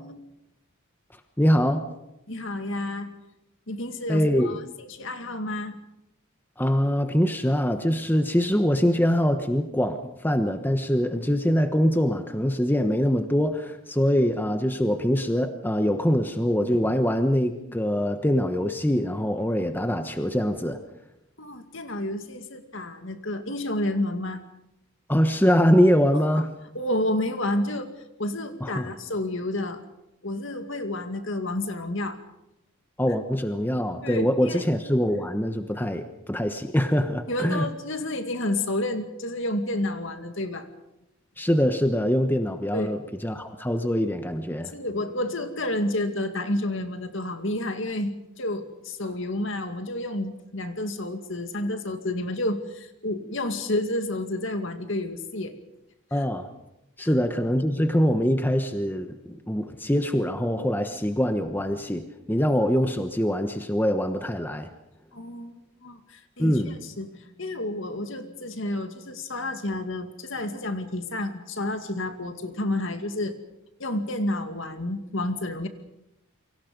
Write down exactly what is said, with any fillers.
你好。你好呀，你平时有什么哎。兴趣爱好吗？啊、平时啊，就是其实我兴趣爱好挺广泛的，但是呃就是现在工作嘛，可能时间也没那么多，所以啊、就是我平时啊、有空的时候，我就玩一玩那个电脑游戏，然后偶尔也打打球这样子。哦，电脑游戏是打那个英雄联盟吗？哦，是啊，你也玩吗？我我没玩，就我是打哦，手游的，我是会玩那个王者荣耀。哦，王者荣耀，对，我对，我之前也因为试过玩，但是不太不太行。你们都就是已经很熟练，就是用电脑玩了，对吧？是的，是的，用电脑比较对，比较好操作一点，感觉。是我我就个人觉得打英雄联盟的都好厉害，因为就手游嘛，我们就用两根手指、三个手指，你们就五用十只手指在玩一个游戏。啊，是的，可能就是跟我们一开始嗯接触，然后后来习惯有关系。你让我用手机玩，其实我也玩不太来。哦，诶，确嗯。实，因为我我我就之前有就是刷到其他的，就在社交媒体上刷到其他博主，他们还就是用电脑玩王者荣耀。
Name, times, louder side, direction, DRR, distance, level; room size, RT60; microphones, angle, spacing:
voice 1, 1.4-1.9 4.1-4.6 6.6-20.8 25.1-26.5 28.6-28.9 33.0-37.7 41.4-44.7 56.1-56.5 57.0-64.7 66.4-66.8, equal, 10° left, 7 dB, 1.1 m, -23 dB
voice 2, 2.3-3.1 3.7-5.8 21.4-24.4 26.3-26.4 26.7-27.9 28.2-29.8 30.2-32.2 34.0-34.6 37.3-40.7 42.7-42.9 44.7-55.6 56.1-56.2 57.0-57.1 65.1-65.5 65.8-73.3 73.8-75.7, left 1 dB, 60° left, 7 dB, 2.3 m, -30 dB
29.5 x 24.5 x 5.3 m, 0.88 s
head